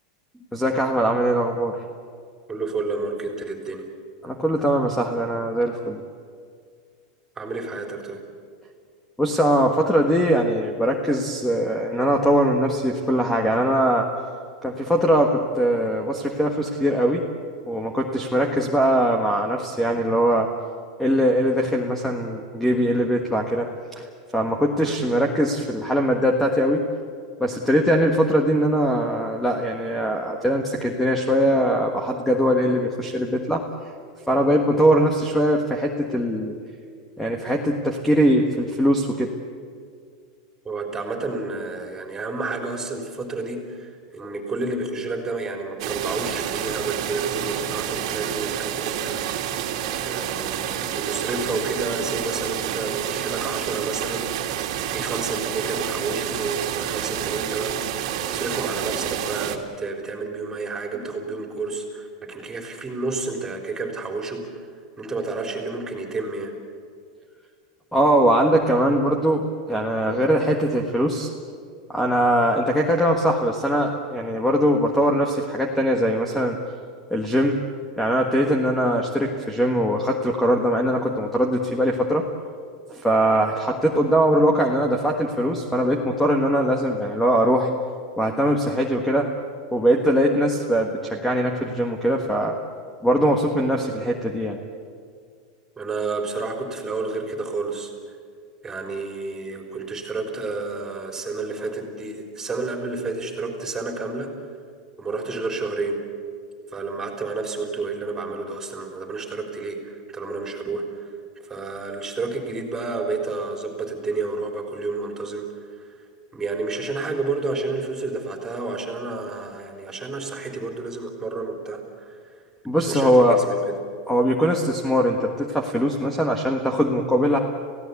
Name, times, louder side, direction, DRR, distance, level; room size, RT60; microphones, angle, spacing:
voice 1, 0.5-1.8 4.2-6.0 9.2-14.1 14.6-17.2 17.7-20.5 21.0-23.7 23.9-24.0 24.3-26.8 27.4-33.6 34.3-36.5 37.2-39.3 67.9-71.3 71.9-76.6 77.1-77.6 78.0-82.2 82.9-87.7 88.2-89.3 89.7-92.6 93.0-94.6 122.6-123.4 124.1-127.4, equal, 5° left, 3 dB, 1.5 m, -21 dB
voice 2, 2.5-3.9 7.4-8.2 24.8-25.0 40.6-54.6 54.9-64.6 65.0-66.5 95.8-97.9 98.6-104.3 105.0-106.0 106.7-111.1 111.4-115.9 116.3-122.2 122.9-123.7, right 3 dB, 15° right, 2 dB, 3.7 m, -30 dB
sound 1, 45.8-59.6, right 10 dB, 65° right, 2.3 m, -29 dB
28.5 x 17.0 x 8.4 m, 2.1 s
supercardioid pair, 150°, 4 cm